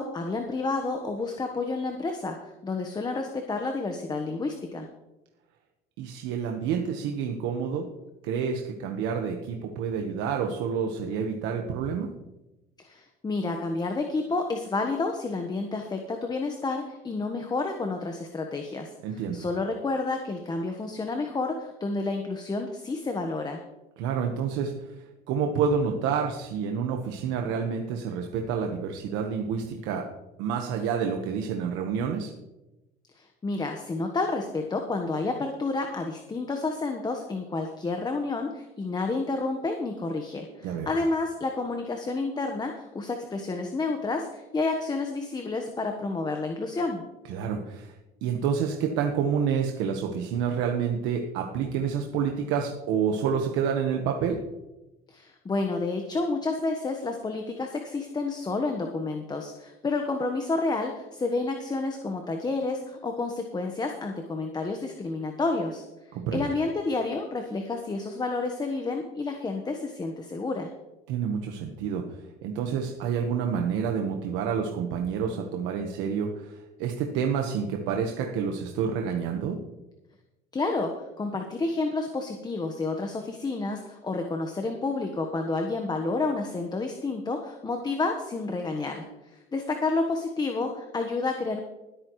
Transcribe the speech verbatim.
habla en privado o busca apoyo en la empresa, donde suelen respetar la diversidad lingüística. Y si el ambiente sigue incómodo, ¿crees que cambiar de equipo puede ayudar o solo sería evitar el problema? Mira, cambiar de equipo es válido si el ambiente afecta tu bienestar y no mejora con otras estrategias. Entiendo. Solo recuerda que el cambio funciona mejor donde la inclusión sí se valora. Claro, entonces, ¿cómo puedo notar si en una oficina realmente se respeta la diversidad lingüística más allá de lo que dicen en reuniones? Mira, se nota el respeto cuando hay apertura a distintos acentos en cualquier reunión y nadie interrumpe ni corrige. Ya veo. Además, la comunicación interna usa expresiones neutras y hay acciones visibles para promover la inclusión. Claro. Y entonces, ¿qué tan común es que las oficinas realmente apliquen esas políticas o solo se quedan en el papel? Bueno, de hecho, muchas veces las políticas existen solo en documentos, pero el compromiso real se ve en acciones como talleres o consecuencias ante comentarios discriminatorios. El Comprendo. ambiente diario refleja si esos valores se viven y la gente se siente segura. Tiene mucho sentido. Entonces, ¿hay alguna manera de motivar a los compañeros a tomar en serio este tema sin que parezca que los estoy regañando? Claro, compartir ejemplos positivos de otras oficinas o reconocer en público cuando alguien valora un acento distinto motiva sin regañar. Destacar lo positivo ayuda a crear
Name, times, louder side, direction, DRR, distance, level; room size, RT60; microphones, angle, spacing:
voice 1, 0.0-4.9 12.8-23.6 33.1-47.1 55.1-65.8 66.3-70.7 80.5-91.6, left 3 dB, 20° left, 4 dB, 1.2 m, -30 dB
voice 2, 6.0-7.9 8.2-12.1 19.0-19.4 24.0-30.0 30.4-32.3 40.6-40.9 47.3-47.9 48.2-54.4 66.1-66.4 71.1-72.0 72.4-79.6, right 7 dB, 75° right, 3 dB, 1.3 m, -28 dB
20.5 x 8.7 x 3.2 m, 1.0 s
supercardioid pair, 105°, 19 cm